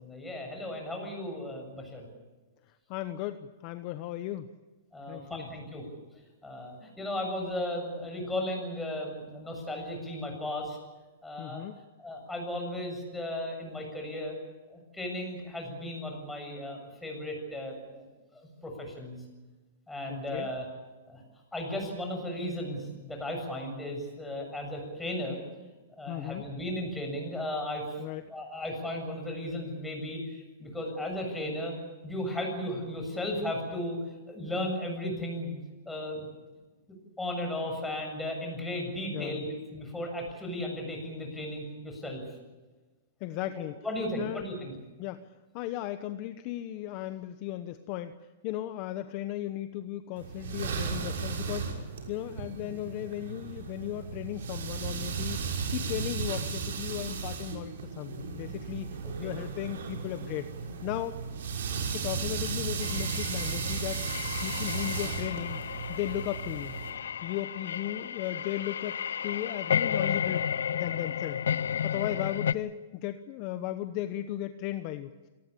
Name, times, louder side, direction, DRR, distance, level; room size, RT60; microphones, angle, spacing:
voice 1, 0.0-2.1 4.9-5.9 6.4-10.8 11.2-11.6 12.0-14.3 14.7-18.0 18.3-19.2 19.9-20.7 21.1-21.2 21.5-25.4 26.0-27.8 28.3-31.7 32.0-34.0 34.3-35.5 35.9-36.3 37.2-42.2 43.8-44.7 59.2-59.3, left 1 dB, 5° left, 2 dB, 7.3 m, -35 dB
voice 2, 2.9-4.5 5.1-5.5 11.4-11.8 20.1-20.5 26.1-26.4 28.0-28.2 39.1-39.5 43.2-43.8 44.2-44.5 45.0-45.3 45.5-48.1 48.4-55.4 55.7-58.9 59.2-60.5 60.8-61.2 61.9-64.1 64.4-65.6 65.9-66.8 67.2-70.4 70.7-71.4 71.8-75.1, left 13 dB, 35° left, 10 dB, 1.1 m, -36 dB
sound 1, 50.2-66.9, right 5 dB, 75° right, 6.2 m, -35 dB
sound 2, 62.8-72.5, left 8 dB, 90° left, 0.7 m, -33 dB
26.5 x 19.5 x 8.5 m, 1.2 s
hypercardioid pair, 155°, 0 cm